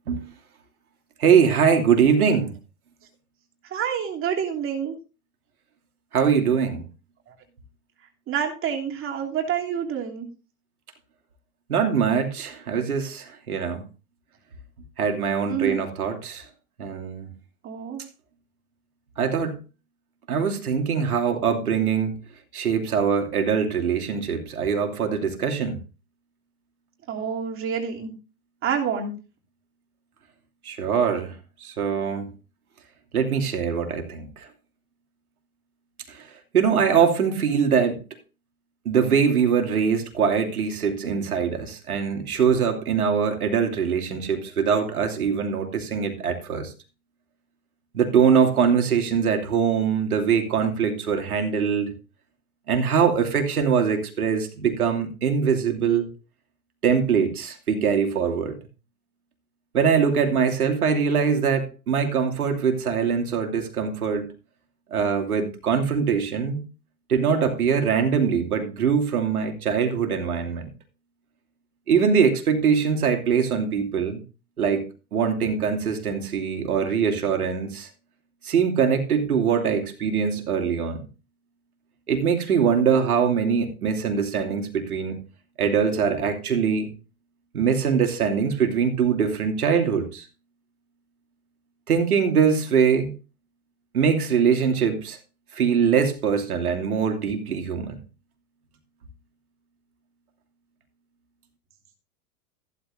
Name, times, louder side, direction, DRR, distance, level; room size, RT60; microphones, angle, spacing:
voice 1, 1.2-2.5 6.1-6.8 11.7-13.8 15.0-16.5 16.8-17.3 19.2-19.6 20.3-22.2 22.5-25.8 30.6-32.3 33.1-34.5 36.1-36.3 36.5-38.0 38.8-46.7 47.9-51.9 52.7-56.1 56.8-58.6 59.7-64.3 64.9-66.6 67.1-70.7 71.9-74.2 74.6-77.9 78.4-81.0 82.1-85.2 85.6-86.9 87.5-90.3 91.9-93.1 93.9-95.2 95.5-98.0, right 6 dB, 85° right, 4 dB, 2.9 m, -22 dB
voice 2, 3.7-5.0 8.3-10.3 15.5-15.8 17.6-18.0 27.1-28.1 28.6-29.1, right 8 dB, 30° right, 0 dB, 3.2 m, -27 dB
15.0 x 12.0 x 2.7 m, 0.34 s
hypercardioid pair, 115°, 43 cm